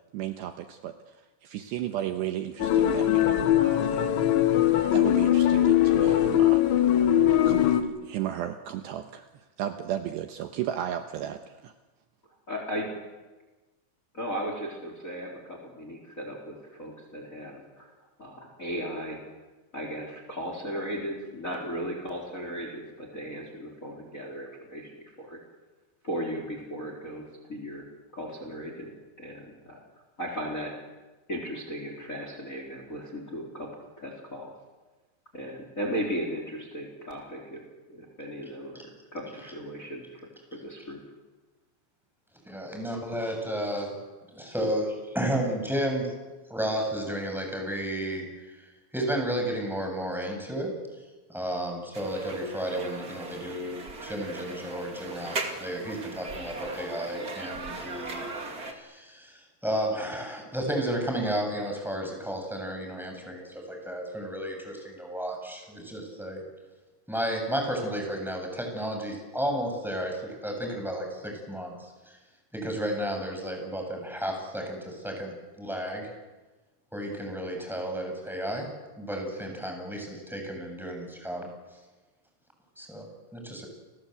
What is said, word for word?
main topics, but if you see anybody really interested in that, that would be interesting to, to have uh, come, him or her come talk. That that'd be good. So keep an eye out for that. I, I oh, I was just going to say I have a couple of meetings set up with folks that have uh, A I, I guess, call center agents. Not really call center agents, but they answer the phone and gather information before it, for you before it goes to your call center agent. And uh, I find that interesting and fascinating. I've listened to a couple of test calls, and that may be an interesting topic if, if any of them are, comes to fruition for, for this group. Yeah, and I'm glad. Uh, so Jim Roth is doing it like every. He's been really getting more and more into it. Um, so like every Friday when you know they do Jim and Jim's show or Jim Roth, there he's been talking about what A I and the, um, the things that are coming out, you know, as far as the call center, you know, answering and stuff like that. It's been really interesting to watch. It's just like my my personal belief right now, the technology's almost there. I think I think about like six months because right now there's like about that half second to second lag where you can really tell that it's A I, but at the same time, at least it's taken and doing its job. So it's just a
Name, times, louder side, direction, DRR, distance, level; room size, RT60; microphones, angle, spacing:
voice 1, 0.1-1.2 1.4-3.9 4.2-4.3 4.9-6.8 7.5-11.7, right 11 dB, 75° right, 7 dB, 2.9 m, -34 dB
sound 1, 2.6-7.8, left 12 dB, 80° left, 4.0 m, -21 dB
voice 2, 12.5-12.9 14.1-17.9 18.2-19.2 19.7-24.9 25.2-25.4 26.0-27.8 28.1-29.8 30.2-30.7 31.3-34.5 35.3-37.6 37.9-40.2 40.5-41.0, equal, 20° left, 2 dB, 3.8 m, -36 dB
voice 3, 42.5-44.0 44.3-46.1 46.5-48.3 48.9-50.7 51.3-66.4 67.1-72.2 72.5-76.1 76.9-78.7 79.0-81.5 82.8-83.1 83.3-83.7, equal, ahead, 2 dB, 6.9 m, -32 dB
sound 2, 51.9-58.7, right 3 dB, 30° right, 1.8 m, -38 dB
30.0 x 22.5 x 8.1 m, 1.2 s
omnidirectional pair, 5.5 m